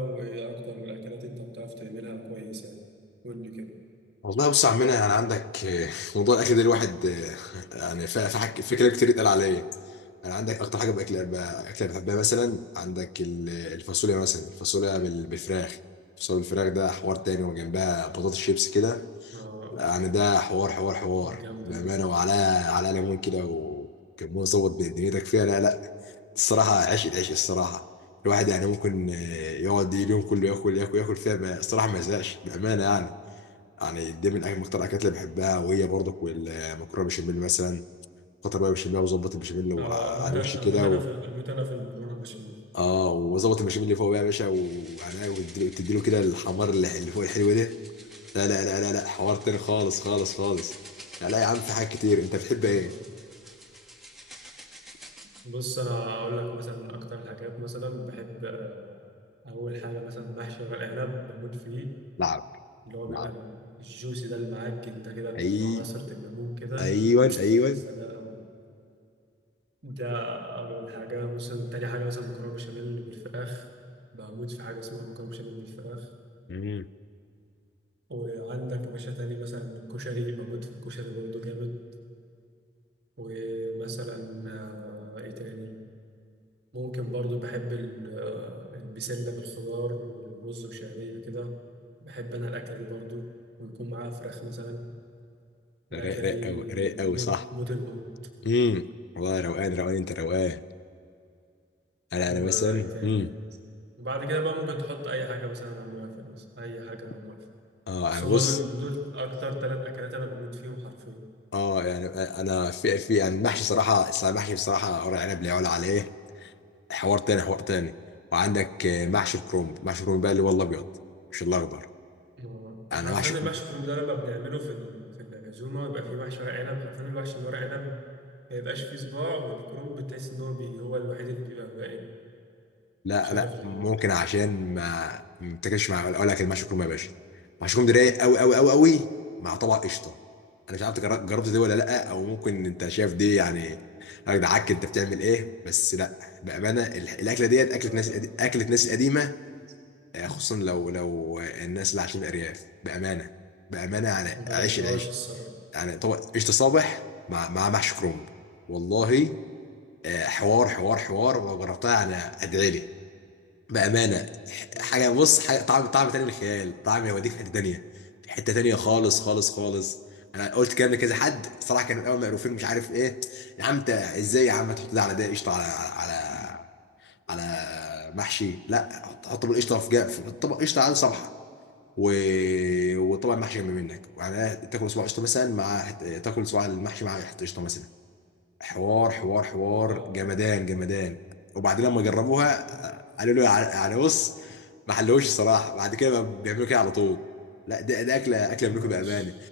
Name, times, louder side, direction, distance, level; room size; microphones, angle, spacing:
voice 1, 0.0-2.8 3.2-3.7 19.3-19.8 21.2-21.9 39.8-42.6 52.7-52.9 55.4-59.0 59.4-61.9 62.8-66.9 67.6-68.4 69.8-73.6 74.1-76.1 78.1-81.8 83.2-85.8 86.7-91.5 92.0-93.3 93.6-94.9 95.9-98.0 102.3-103.3 104.0-107.4 108.1-111.2 122.4-127.9 128.5-132.0 133.2-133.7 147.8-148.2 154.4-155.5 164.7-165.0 189.9-190.2 198.7-199.3, equal, 70° right, 1.9 m, -35 dB
voice 2, 4.2-9.7 10.2-15.8 16.2-19.3 19.7-23.9 24.2-25.8 26.4-27.8 28.2-33.1 33.8-37.8 38.4-41.0 42.7-47.8 48.3-50.7 51.2-52.9 62.2-62.4 63.1-63.3 65.4-65.9 66.8-67.8 76.5-76.9 95.9-97.4 98.4-98.9 99.2-100.6 102.1-103.3 107.9-108.6 111.5-116.1 116.4-116.5 116.9-117.9 118.3-120.8 121.3-121.9 122.9-123.3 133.0-137.1 137.6-139.1 139.4-140.1 140.7-149.4 150.1-153.3 153.7-155.0 155.7-157.0 157.3-158.3 158.7-159.4 160.0-162.9 163.7-167.8 168.3-170.0 170.3-176.7 177.3-181.3 182.0-187.9 188.6-191.2 191.5-194.6 194.9-197.2 197.7-199.3, left 5 dB, 70° left, 0.5 m, -25 dB
sound 1, 44.5-55.5, right 1 dB, ahead, 1.5 m, -48 dB
23.0 x 17.0 x 7.6 m
head